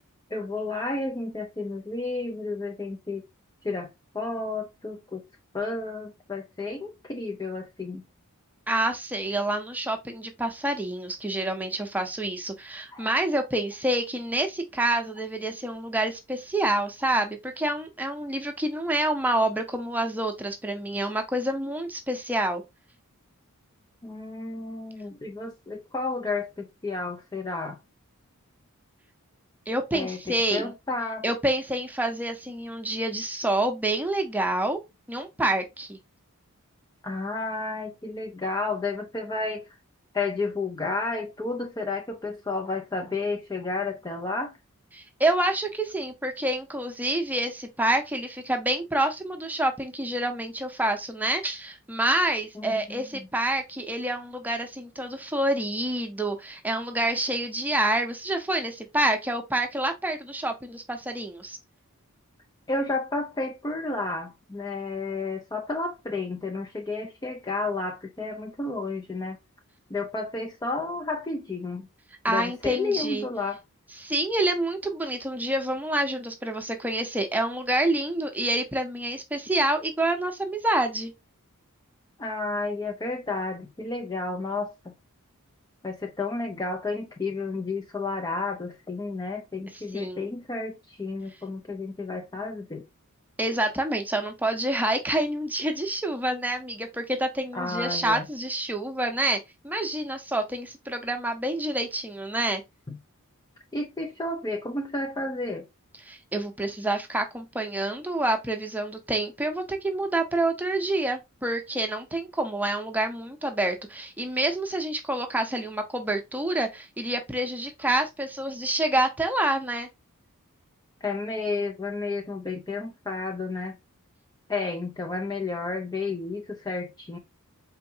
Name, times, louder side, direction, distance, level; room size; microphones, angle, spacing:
voice 1, 0.3-3.2 3.6-5.2 5.5-8.0 12.9-13.1 24.0-27.8 29.9-31.2 37.0-39.7 40.1-44.6 52.6-53.3 62.7-69.4 69.9-71.9 72.3-73.6 82.2-84.9 85.8-92.8 97.5-98.3 102.9-103.0 103.7-105.7 121.0-123.8 124.5-127.2, left 3 dB, 20° left, 0.5 m, -31 dB
voice 2, 8.7-22.6 29.7-30.7 31.2-34.8 35.1-36.0 44.9-61.6 72.2-73.3 74.0-81.1 89.9-90.3 93.4-102.6 106.1-119.9, right 1 dB, 10° right, 0.7 m, -27 dB
4.4 x 3.5 x 2.8 m
head